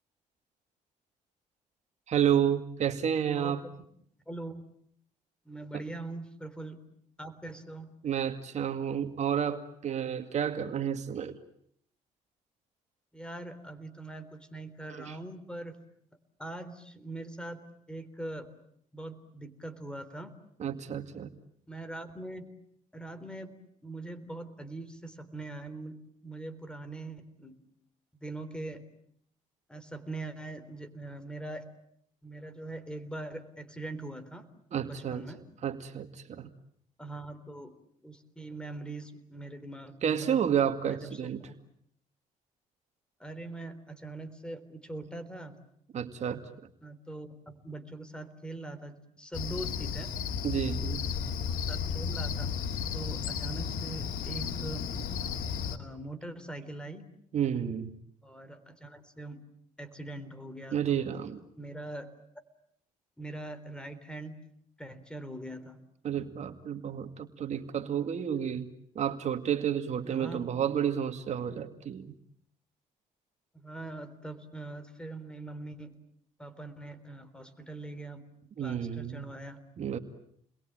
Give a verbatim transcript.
Hello. कैसे हैं hello. आप? हेलो। मैं बढ़िया हूँ प्रफुल्ल। आप कैसे हो? मैं अच्छा हूँ। और आप अ, क्या कर रहे हैं इस समय? यार अभी तो मैं कुछ नहीं कर रहा हूँ, पर आज मेरे साथ एक बहुत दिक्कत हुआ था। अच्छा अच्छा। मैं रात में रात में मुझे बहुत अजीब से सपने आए। मु- मुझे पुराने दिनों के अ, सपने आए। ज, अ, मेरा मेरा जो है एक बार एक्सीडेंट हुआ था अच्छा बचपन में। अच्छा अच्छा अच्छा। हाँ, तो उसकी मेमोरीज मेरे दिमाग में कैसे है। हो गया आपका मैं जब एक्सीडेंट? सोता, अरे मैं अचानक से छोटा था। अच्छा अच्छा। हाँ, तो अब बच्चों के साथ खेल रहा था। सब दोस्त ही थे, जी जी। साथ खेल रहा था। तो अचानक से एक अ, मोटरसाइकिल आई हम्म। और अचानक से एक्सीडेंट हो गया। अरे तो राम। मेरा मेरा राइट हैंड फ्रैक्चर हो गया था। अरे बाप रे, बहुत तब तो दिक्कत हो गई होगी। आप छोटे थे तो छोटे में तो हाँ बहुत बड़ी समस्या हो जाती है। हाँ, तब अ, फिर मेरी मम्मी पापा ने हॉस्पिटल ले गया, प्लास्टर हम्म। चढ़वाया।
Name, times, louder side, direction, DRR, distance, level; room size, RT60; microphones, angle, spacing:
voice 1, 2.1-3.6 5.7-5.8 8.0-11.4 14.9-15.2 20.6-21.3 34.7-35.2 35.6-36.5 40.0-41.5 45.9-46.4 50.4-51.0 57.3-57.9 60.7-61.4 66.0-68.7 69.0-72.1 78.6-79.3 79.8-80.0, right 8 dB, 55° right, 7 dB, 2.2 m, -30 dB
voice 2, 3.4-3.8 4.3-4.6 5.5-6.8 7.2-7.9 13.1-15.8 16.4-17.6 17.9-18.5 18.9-20.4 21.7-22.5 22.9-23.6 23.8-27.6 28.2-28.8 29.7-31.7 32.2-34.5 34.8-35.4 37.0-37.8 38.0-40.4 40.8-41.5 43.2-45.6 46.8-50.1 51.0-52.5 52.9-54.9 55.8-57.1 58.2-59.4 59.8-61.2 61.6-62.1 63.2-64.4 64.8-65.8 70.0-70.5 73.5-75.9 76.4-78.2 78.6-79.6, right 2 dB, 5° left, 10 dB, 3.8 m, -42 dB
Cricket, 49.3-55.8, left 6 dB, 80° left, 2.5 m, -33 dB
30.0 x 22.0 x 8.9 m, 0.68 s
cardioid pair, 95°, 14 cm